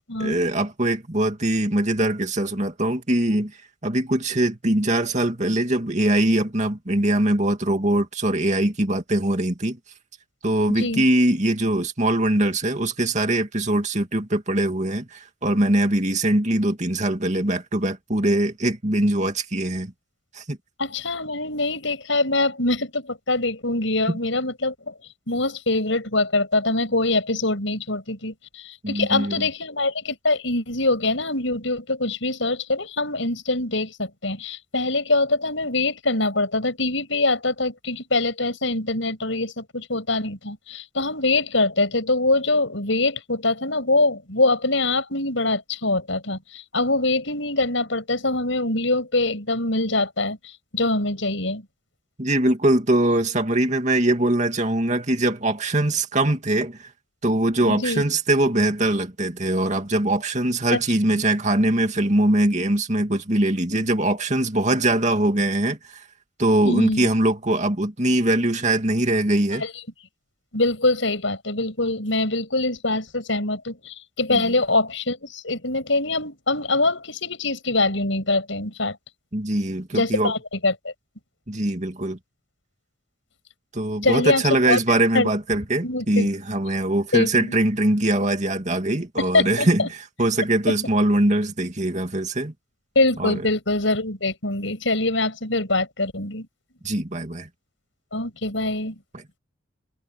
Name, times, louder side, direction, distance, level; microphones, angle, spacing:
voice 1, 0.2-3.5 3.8-9.8 10.4-19.9 20.3-20.6 24.1-24.2 28.8-29.4 52.2-56.9 57.2-65.9 66.4-69.6 74.3-74.5 79.3-80.3 81.5-82.2 83.7-92.5 93.2-93.4 96.8-97.5 99.1-99.2, right 1 dB, 35° right, 2.5 m, -22 dB
voice 2, 10.7-11.0 20.8-24.9 25.3-51.6 57.7-58.0 60.7-60.8 66.6-67.1 69.6-69.7 70.5-79.0 79.9-80.9 84.0-84.8 85.1-85.3 85.8-86.3 87.1-87.6 89.2-89.9 92.9-96.5 98.1-98.9, left 2 dB, 70° left, 6.9 m, -24 dB
head